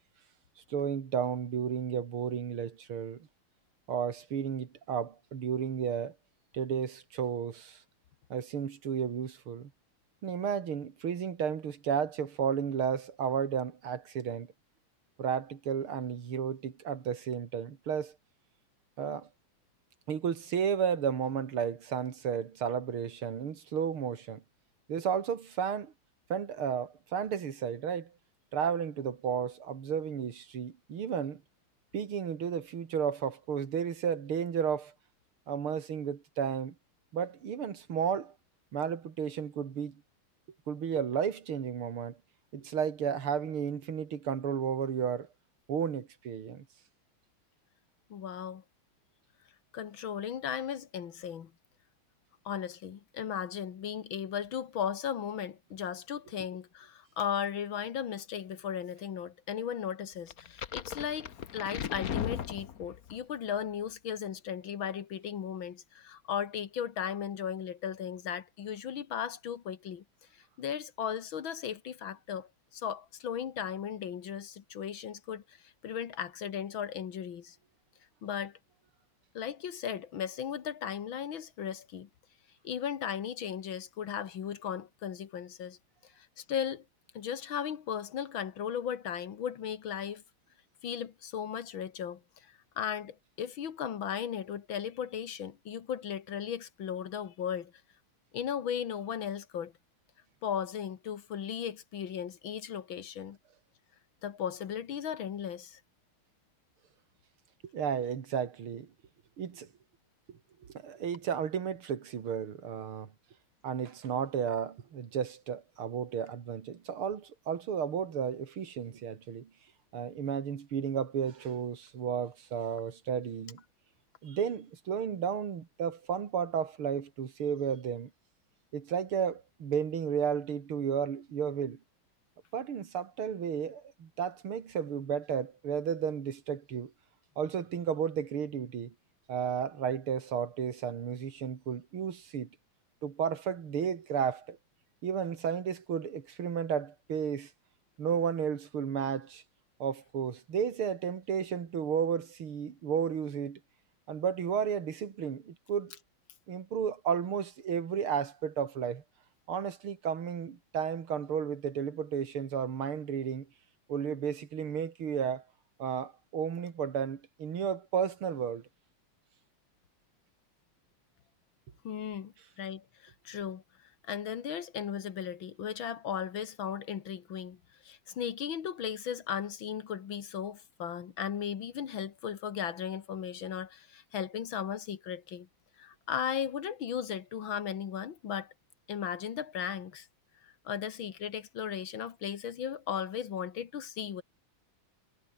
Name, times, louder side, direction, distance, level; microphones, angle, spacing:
voice 1, 0.7-3.3 3.9-6.1 6.5-7.8 8.3-9.7 10.2-14.5 15.2-18.1 19.0-19.3 20.1-24.4 24.9-25.9 26.3-28.1 28.5-31.4 31.9-34.9 35.5-36.7 37.1-38.3 38.7-39.9 40.7-42.2 42.5-45.3 45.7-46.6 107.7-108.9 109.4-109.7 110.6-113.1 113.6-119.5 119.9-123.6 124.2-128.1 128.7-131.8 132.5-136.9 137.4-138.9 139.3-142.5 143.0-144.6 145.0-147.5 148.0-149.4 149.8-153.6 154.1-156.0 156.5-159.0 159.5-163.5 163.9-165.4 165.8-168.6, right 7 dB, 85° right, 2.8 m, -33 dB
voice 2, 48.1-48.6 49.7-51.5 52.5-70.0 70.6-72.5 72.7-77.6 78.2-78.6 79.3-82.1 82.6-85.8 86.2-86.8 87.1-90.2 90.8-92.2 92.8-97.7 98.3-99.7 100.4-103.4 104.2-105.8 171.8-173.6 174.1-177.6 177.8-185.5 185.8-188.5 188.9-190.1 190.4-194.2, left 8 dB, 70° left, 2.2 m, -36 dB
sound 1, 60.3-63.2, left 9 dB, 50° left, 1.3 m, -37 dB
omnidirectional pair, 2.3 m